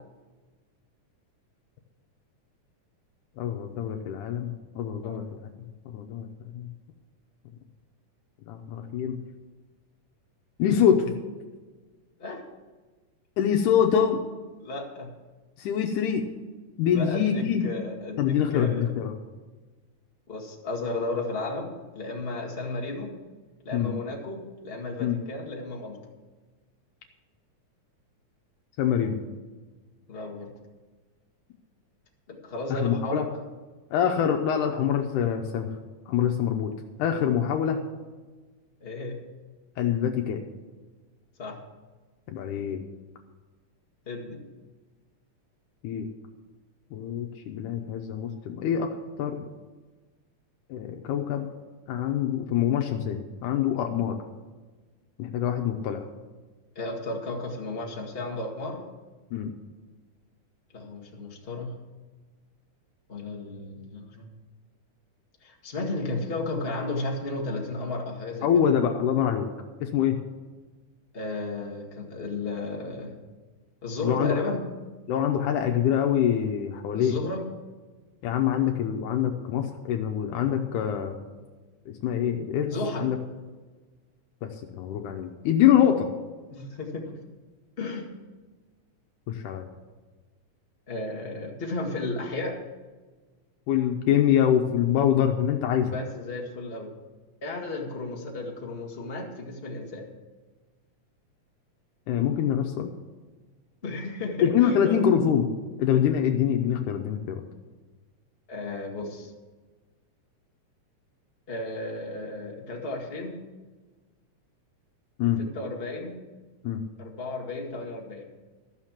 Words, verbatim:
أصغر دولة في العالم، أصغر دولة في العالم، أصغر دولة في العالم. الرقم الأخير ليسوتو. ليسوتو. لا. سويسري. بلجيكي. طب ادينا اختيارات. بص، أصغر دولة في العالم لا إما سان مارينو، لا إما موناكو، لا إما الفاتيكان، لا إما مالطا. سان مارينو. لا برضه. خلاص آخر محاولة. آخر لا لا الحمار لسه الحمار لسه مربوط. آخر محاولة. إيه؟ الفاتيكان. صح. عيب عليك. ادي. إيه؟ which planet has the most إيه أكتر كوكب عنده في المجموعة الشمسية عنده أقمار؟ محتاجة واحد مطلع. إيه أكتر كوكب في المجموعة الشمسية عنده أقمار؟ امم لا هو مش المشتري ولا الزهرة. سمعت إن كان في كوكب كان عنده مش عارف اتنين وتلاتين قمر أو حاجة زي هو كده. ده بقى الله ينور عليك. اسمه إيه؟ آه كان ال- لو الزهرة عنده تقريبا. لو عنده حلقة كبيرة أوي حواليه. الزهرة. يا عم عندك ال... وعندك مصر إيه اللي موجود عندك آه، اسمها إيه؟ إيه؟ زحل. عندك بس كده مبروك عليك. اديله نقطة. خش عليا. آه، تفهم في الأحياء. والكيمياء وفي البودر اللي أنت عايزه. بس زي الفل أوي. إيه عدد الكروموس... الكروموسومات في جسم الإنسان؟ آه، ممكن نغسل اتنين وتلاتين كروموسوم. إيه ده اديني اديني اديني اختيارات اديني اختيارات. آه بص، آه تلاتة وعشرين، امم ستة وأربعين، امم أربعة وأربعين، تمانية وأربعين.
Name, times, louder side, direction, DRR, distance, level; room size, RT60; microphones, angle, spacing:
voice 1, 3.4-5.4 5.9-6.3 6.5-6.7 8.5-9.2 10.6-11.1 13.4-14.2 15.6-16.3 16.8-17.7 18.2-19.1 23.7-23.9 25.0-25.2 28.8-29.2 32.7-33.3 33.9-35.7 36.1-36.7 37.0-37.8 39.8-40.4 42.3-42.8 45.8-46.1 46.9-49.4 50.7-51.5 51.9-54.2 55.2-56.1 59.3-59.5 68.4-69.5 69.8-70.2 74.0-74.5 75.1-77.2 78.2-81.2 81.9-83.2 84.4-86.1 89.3-89.7 93.7-96.0 102.1-102.9 104.4-105.5 105.8-107.5 115.2-115.4 116.6-116.8, left 9 dB, 85° left, 3 dB, 2.2 m, -25 dB
voice 2, 14.6-15.1 16.9-18.9 20.3-23.1 23.6-26.0 30.1-30.5 32.3-33.3 38.8-39.2 41.4-41.6 44.0-44.4 56.7-58.8 60.7-61.7 63.1-64.3 65.4-68.7 71.1-73.1 73.8-74.6 76.9-77.4 82.7-83.1 86.5-87.1 87.8-88.1 90.9-92.6 95.9-96.9 97.4-100.1 103.8-105.0 108.5-109.3 111.5-113.4 115.4-116.2 117.0-118.3, left 2 dB, 25° left, 0 dB, 1.4 m, -33 dB
13.5 x 6.5 x 7.4 m, 1.3 s
omnidirectional pair, 3.5 m